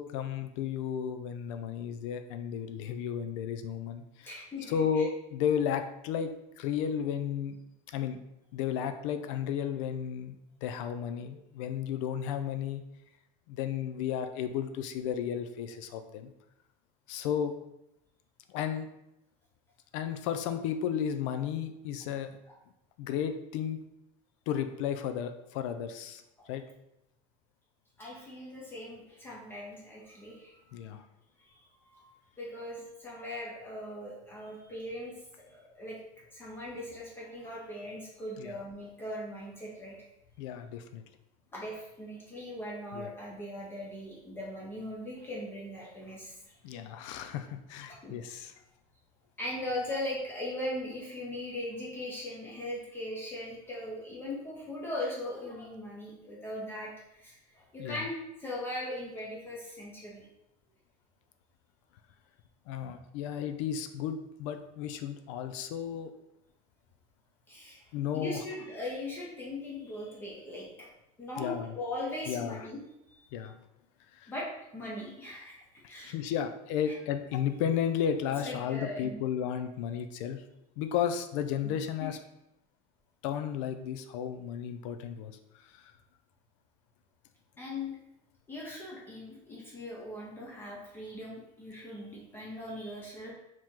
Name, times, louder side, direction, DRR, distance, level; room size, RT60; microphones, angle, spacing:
voice 1, 0.0-4.3 4.7-6.3 6.6-7.6 7.9-8.2 8.5-10.4 10.6-12.8 13.5-16.3 17.1-17.5 18.5-18.9 19.9-22.3 23.0-23.8 24.5-26.2 26.5-26.6 30.7-31.0 38.4-38.5 40.4-41.0 42.9-43.1 46.6-48.5 57.8-58.0 62.7-66.1 67.9-68.4 71.4-71.7 72.3-72.6 73.3-73.5 74.1-74.3 75.8-80.4 80.8-82.2 83.2-85.4 85.7-85.8, left 8 dB, 65° left, 8 dB, 0.5 m, -33 dB
voice 2, 4.2-5.0 22.1-22.2 28.0-30.6 31.4-32.1 32.4-35.2 35.5-36.0 36.3-40.0 41.5-46.6 48.0-48.1 49.4-60.3 67.5-67.8 68.1-70.9 71.2-72.8 73.1-73.2 74.3-74.5 74.7-76.1 76.9-77.0 78.4-79.2 81.6-82.1 87.6-88.0 88.5-93.3, left 1 dB, 10° left, -4 dB, 0.7 m, -39 dB
4.8 x 2.9 x 3.7 m, 0.87 s
cardioid pair, 180°, 17 cm